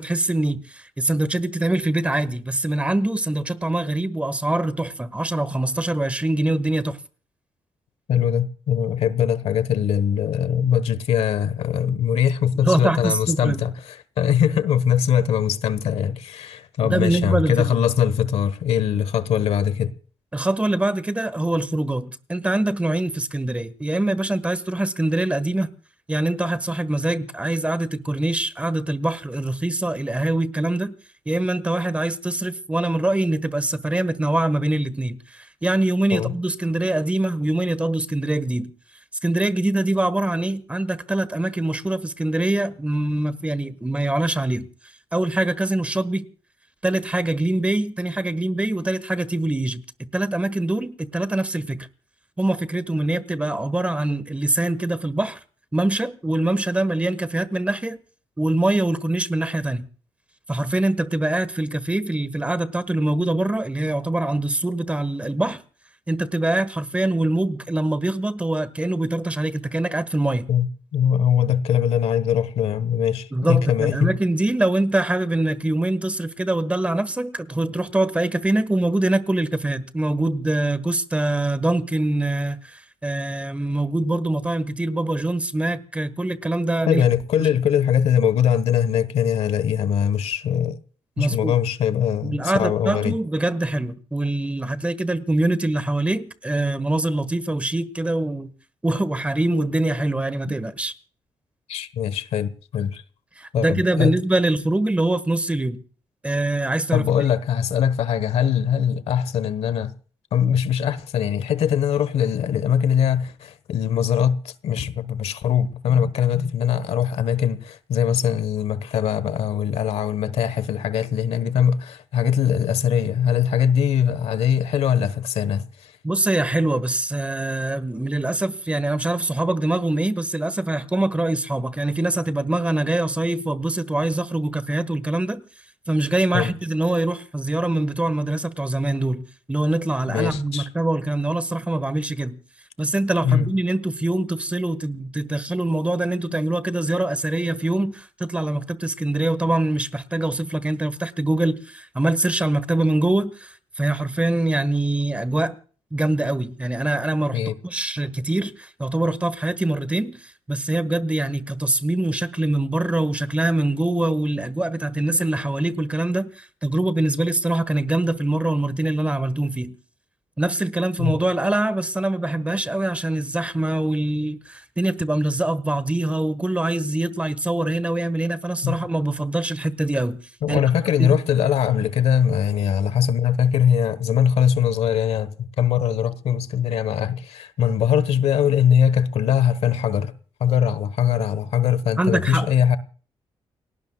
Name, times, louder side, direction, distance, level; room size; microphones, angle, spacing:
voice 1, 0.0-7.0 12.6-13.6 16.8-17.8 20.3-25.7 26.1-31.0 31.3-38.7 39.2-44.7 45.1-46.3 46.8-51.9 52.4-55.4 55.7-58.0 58.4-59.9 60.5-65.6 66.1-70.5 73.3-87.0 87.4-87.5 91.2-91.5 92.2-98.5 98.8-100.9 103.4-105.8 106.2-107.1 126.0-135.4 135.9-139.2 139.5-142.4 142.8-155.6 155.9-160.2 160.5-169.7 170.4-180.2 180.5-180.6 181.0-181.2 192.0-192.5, right 1 dB, 10° right, 1.4 m, -24 dB
voice 2, 8.1-19.9 36.1-36.3 70.5-74.1 86.9-90.8 91.2-93.2 101.7-103.0 103.5-104.1 106.9-109.9 110.3-125.9 136.3-136.5 140.1-140.7 143.2-143.5 157.3-157.6 171.0-171.2 178.6-178.8 180.4-190.1 190.4-192.8, left 9 dB, 85° left, 1.2 m, -21 dB
29.5 x 18.5 x 2.3 m
cardioid pair, 115°, 10 cm